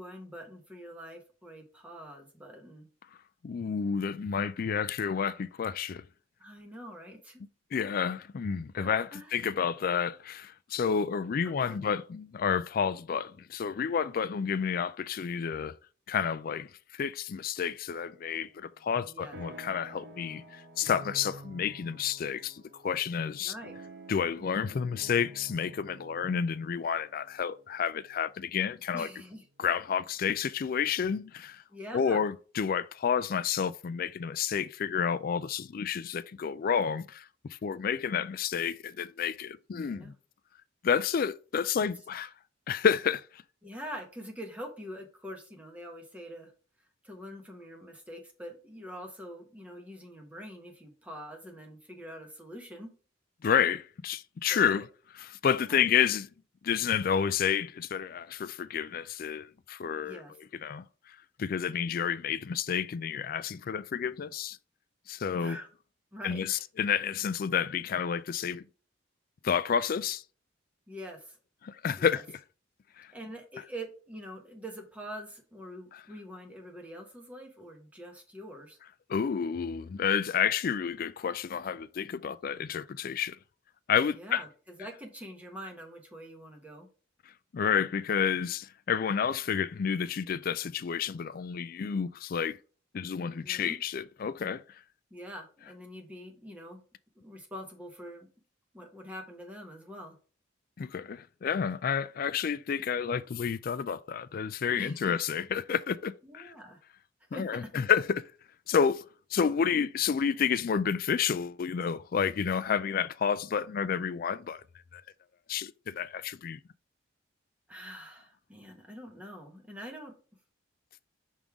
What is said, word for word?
rewind button for your life or a pause button? Ooh, that might be actually a wacky question. I know, right? Yeah, mm, if I have to think about that, so a rewind button or a pause button. So a rewind button will give me the opportunity to kind of like fix the mistakes that I've made, but a pause button will kind of help me stop myself from making the mistakes. But the question is, Right. do I learn from the mistakes, make them and learn, and then rewind and not help have it happen again? Kind of like a Groundhog's Day situation, Yeah. or do I pause myself from making a mistake, figure out all the solutions that could go wrong before making that mistake and then make it? Hmm. Yeah. That's a that's like Yeah, because it could help you. Of course, you know, they always say to to learn from your mistakes, but you're also, you know, using your brain if you pause and then figure out a solution. right. t- So, True. But the thing is, doesn't it always say it's better to ask for forgiveness than for yes. like, you know, because that means you already made the mistake and then you're asking for that forgiveness. So in Right. this in that instance, would that be kind of like the same thought process? Yes. Yes. And it, it, you know, does it pause or rewind everybody else's life or just yours? Ooh, that's actually a really good question. I'll have to think about that interpretation. I would, Yeah, because that could change your mind on which way you want to go. right, because everyone else figured knew that you did that situation, but only you was like is the one who Hmm. changed it. Okay. Yeah, and then you'd be, you know, responsible for what what happened to them as well. Okay. Yeah, I actually think I like the way you thought about that. That is very interesting. Yeah. All right. so so what do you so what do you think is more beneficial, you know, like, you know, having that pause button or that rewind button in that in that, attri- in that attribute? Man, I don't know. And I don't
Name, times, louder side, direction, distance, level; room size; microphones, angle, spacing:
voice 1, 0.0-2.9 6.4-7.4 8.8-9.3 11.4-11.8 19.0-19.4 23.4-23.8 28.9-29.4 31.7-32.3 39.8-40.1 43.6-46.5 47.0-52.9 54.5-54.9 55.5-55.8 60.0-60.3 65.3-65.7 66.1-66.6 70.9-71.4 72.0-72.2 73.1-78.8 84.1-84.5 84.8-86.9 93.1-93.8 95.1-96.8 97.2-98.3 98.7-100.2 104.8-105.2 106.2-106.8 107.3-107.7 117.7-120.2, equal, 5° right, 1.2 m, -45 dB
voice 2, 3.4-6.0 7.7-15.8 16.1-23.5 24.1-29.1 29.6-31.6 31.9-40.1 40.8-42.3 42.7-43.4 53.4-54.9 55.1-56.3 56.6-60.2 60.6-64.6 65.1-65.6 66.2-68.7 69.4-70.2 71.6-72.2 73.0-73.1 79.1-83.4 83.9-84.4 87.5-92.6 92.9-94.8 100.8-106.5 107.3-108.2 108.7-109.0 109.3-114.6 114.9-115.0 115.5-116.6, left 7 dB, 45° left, 0.3 m, -30 dB
sound 1, 17.9-18.5 18.9-28.9, right 1 dB, 55° right, 1.3 m, -50 dB
5.4 x 3.6 x 4.8 m
head